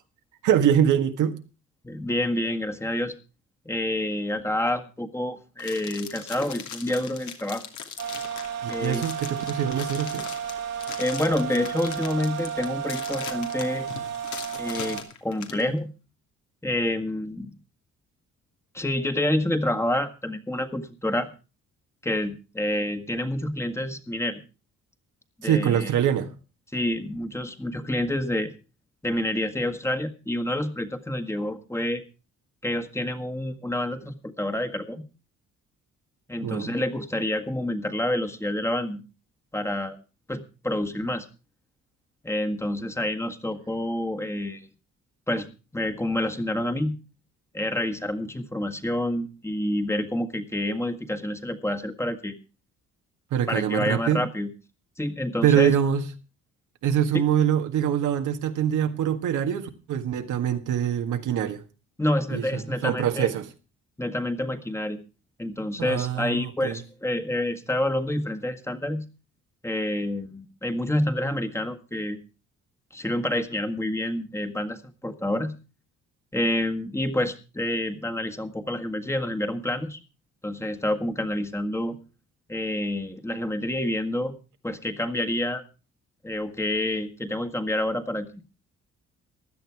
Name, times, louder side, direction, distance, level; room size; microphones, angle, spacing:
voice 1, 0.4-1.3 8.6-10.3 25.4-26.3 36.4-36.7 53.3-54.2 55.4-56.1 56.8-61.6 62.3-62.4 62.8-63.5 65.8-66.8, right 9 dB, 80° right, 1.7 m, -24 dB
voice 2, 1.8-3.2 3.6-7.6 8.7-9.0 11.0-13.9 14.6-15.9 16.6-17.5 18.7-21.3 22.0-24.4 25.4-25.9 26.7-28.5 29.0-32.0 32.6-35.0 36.3-39.0 39.5-40.0 40.3-41.2 42.2-44.7 45.3-45.5 45.7-47.0 47.5-52.3 53.5-54.5 55.0-55.7 57.1-57.2 62.0-63.3 64.0-65.0 65.4-69.1 69.6-72.2 72.9-75.5 76.3-80.0 80.4-81.9 82.5-84.3 84.6-85.6 86.2-88.3, left 1 dB, 10° left, 1.7 m, -28 dB
sound 1, 5.6-15.6, left 7 dB, 70° left, 2.7 m, -39 dB
sound 2, 8.0-15.0, right 8 dB, 60° right, 1.9 m, -33 dB
16.0 x 11.0 x 4.7 m
cardioid pair, 90°, 30 cm